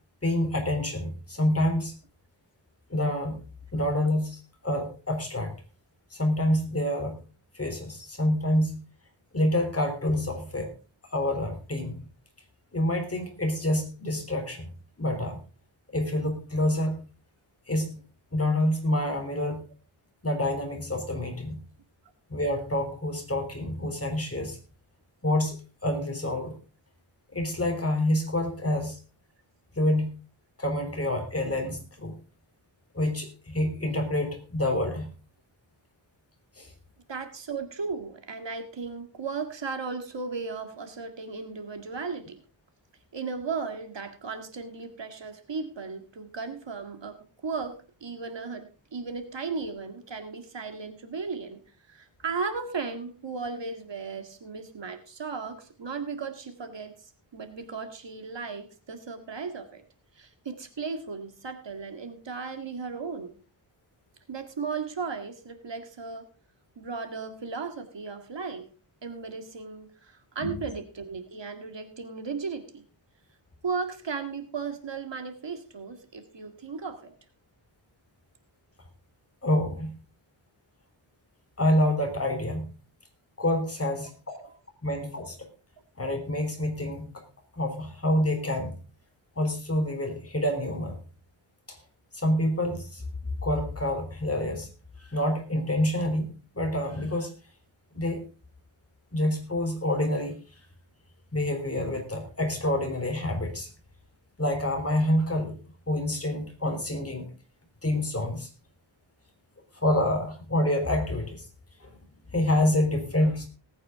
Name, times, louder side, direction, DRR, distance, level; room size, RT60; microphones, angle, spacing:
voice 1, 0.2-1.9 2.9-3.4 3.7-5.5 6.1-7.2 7.5-8.8 9.3-10.7 11.1-12.0 12.7-14.7 15.0-15.4 15.9-17.0 17.7-18.0 18.3-19.6 20.2-21.6 22.3-24.6 25.2-25.6 25.8-26.6 27.3-29.0 29.7-30.1 30.6-32.2 32.9-35.1 36.6-36.7 70.4-70.5 79.4-79.9 81.6-82.7 83.4-84.1 84.4-84.5 84.8-85.4 86.0-87.2 87.5-88.8 89.4-91.0 91.7-91.8 92.1-93.0 93.4-94.7 95.0-97.3 97.9-98.2 99.1-100.4 101.3-103.7 104.4-105.6 105.9-107.3 107.8-108.5 109.7-111.5 111.8-112.0 112.3-113.5, left 1 dB, 30° left, 4 dB, 3.6 m, -27 dB
voice 2, 37.1-42.4 43.1-51.6 51.9-59.8 60.2-63.4 64.3-66.3 66.8-68.7 69.0-72.8 73.6-77.1 84.4-84.5, right 4 dB, 65° right, 7 dB, 2.0 m, -36 dB
19.0 x 8.9 x 3.7 m, 0.35 s
wide cardioid pair, 90°, 47 cm